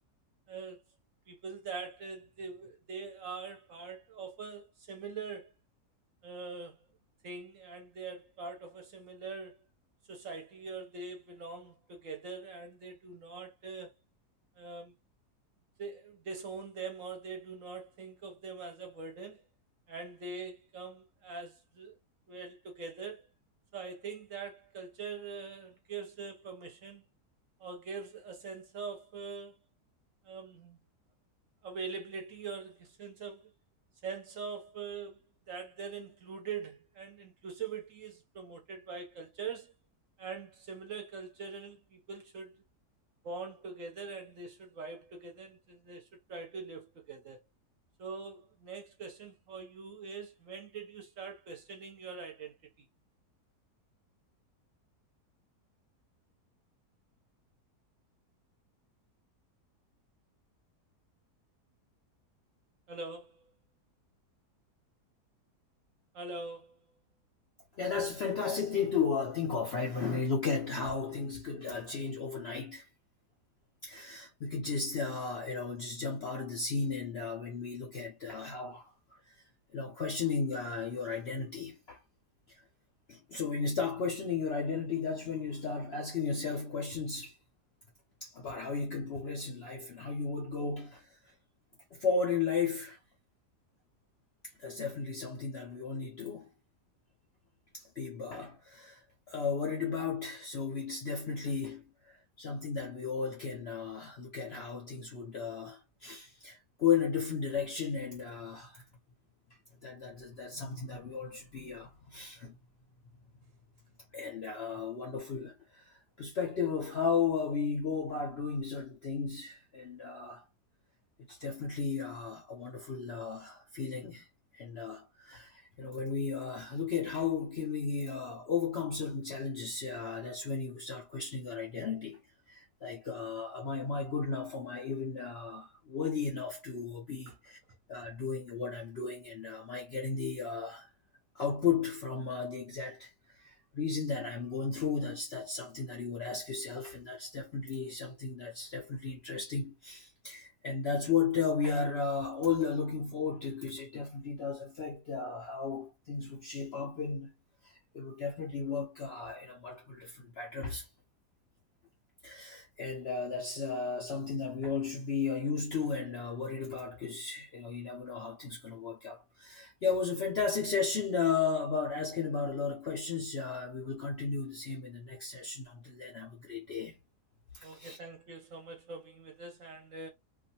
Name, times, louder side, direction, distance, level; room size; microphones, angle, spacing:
voice 1, 0.5-0.8 1.3-5.5 6.2-6.8 7.2-9.6 10.1-13.9 14.6-15.0 15.8-19.4 19.9-22.0 22.3-23.3 23.7-27.0 27.6-29.6 30.2-30.8 31.6-33.5 34.0-39.7 40.2-42.6 43.2-47.4 48.0-52.9 62.9-63.5 66.1-66.8 177.6-180.1, right 5 dB, 65° right, 0.9 m, -43 dB
voice 2, 67.8-72.8 73.8-78.9 79.7-82.0 83.1-87.3 88.2-91.1 91.9-93.0 94.6-96.5 97.7-108.8 109.8-112.6 114.1-120.4 121.3-124.3 124.5-132.2 132.5-137.6 137.9-140.9 141.3-143.1 143.4-157.3 157.6-160.9 162.2-177.0 177.5-178.0, left 5 dB, 60° left, 0.6 m, -34 dB
2.5 x 2.3 x 2.7 m
omnidirectional pair, 1.7 m